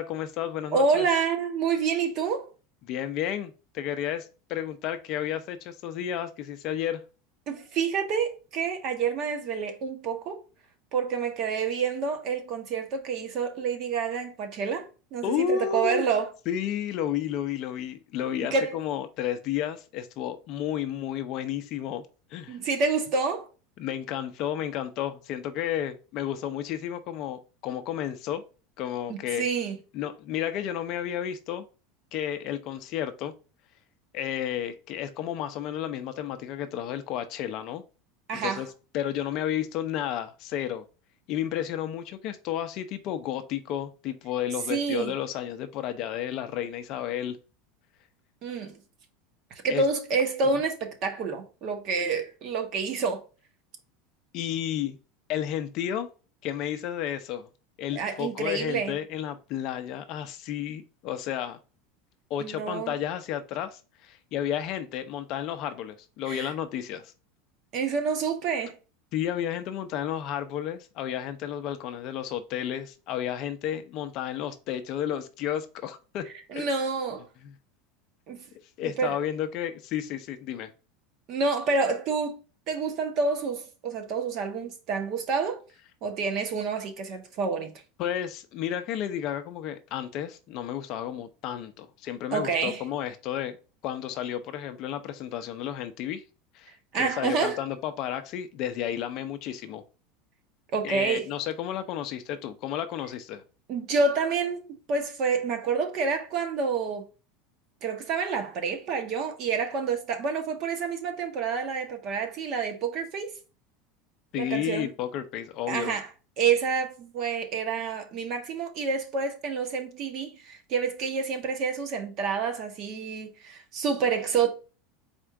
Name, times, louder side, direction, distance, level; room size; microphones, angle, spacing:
voice 1, 0.0-1.0 2.9-7.0 15.2-16.0 16.5-22.0 22.3-22.6 23.8-28.4 28.8-29.4 29.9-31.6 32.1-33.3 34.1-37.8 38.4-38.7 38.9-40.8 41.3-47.4 49.7-49.8 54.3-55.0 55.3-56.1 56.4-57.5 57.8-61.6 62.3-67.1 69.1-76.3 76.5-76.7 77.4-77.5 78.8-80.7 88.0-93.6 93.8-96.2 96.5-99.8 100.8-103.4 114.3-116.0, left 10 dB, 40° left, 0.5 m, -32 dB
voice 2, 0.7-2.5 7.5-10.4 10.9-16.3 18.3-18.7 22.5-23.5 29.1-29.8 38.3-38.7 44.7-45.1 48.4-48.7 49.5-53.2 57.9-58.9 62.4-62.9 66.3-66.5 67.7-68.7 76.5-77.3 78.3-78.4 79.0-79.2 81.3-82.4 82.7-85.6 86.0-87.7 92.3-92.8 96.9-97.6 100.7-101.3 103.7-107.0 107.8-113.4 114.3-114.9 115.7-116.1 116.4-124.5, right 5 dB, 35° right, 0.9 m, -28 dB
4.3 x 2.4 x 4.6 m
supercardioid pair, 170°, 0 cm